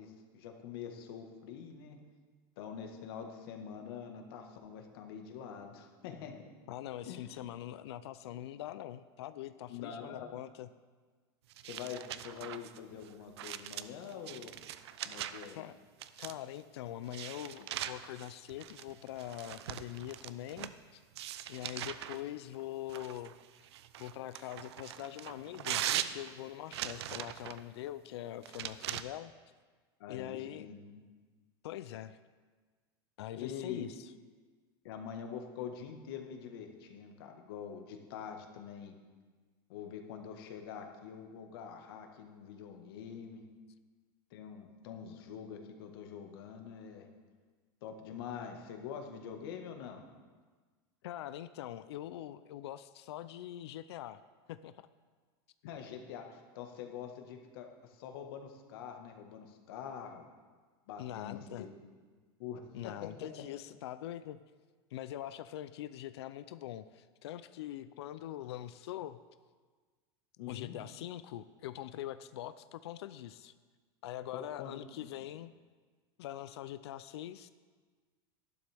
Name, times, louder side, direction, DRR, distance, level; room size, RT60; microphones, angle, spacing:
voice 1, 0.0-2.0 2.6-6.4 7.0-7.3 9.7-10.3 11.6-14.5 15.0-15.6 30.0-31.0 33.3-33.9 34.8-39.0 39.7-43.4 44.3-47.1 47.8-50.0 55.6-60.3 60.9-61.7 62.4-63.1 70.4-70.8 74.3-74.7, left 7 dB, 65° left, 4 dB, 1.5 m, -45 dB
voice 2, 6.7-10.7 15.5-15.8 16.2-21.0 21.5-23.3 24.0-25.8 26.1-29.3 30.1-30.7 31.6-32.2 33.2-34.1 51.0-54.2 54.5-54.9 61.0-61.7 62.7-64.4 64.9-69.2 70.5-73.5 74.0-75.5 76.2-77.5, left 13 dB, 85° left, 13 dB, 0.5 m, -43 dB
sound 1, 11.5-15.5 16.0-16.6 17.1-20.8 21.2-22.2 22.9-27.6 28.4-29.0, right 12 dB, 90° right, 0.6 m, -41 dB
12.5 x 11.5 x 3.5 m, 1.4 s
supercardioid pair, 165°, 13 cm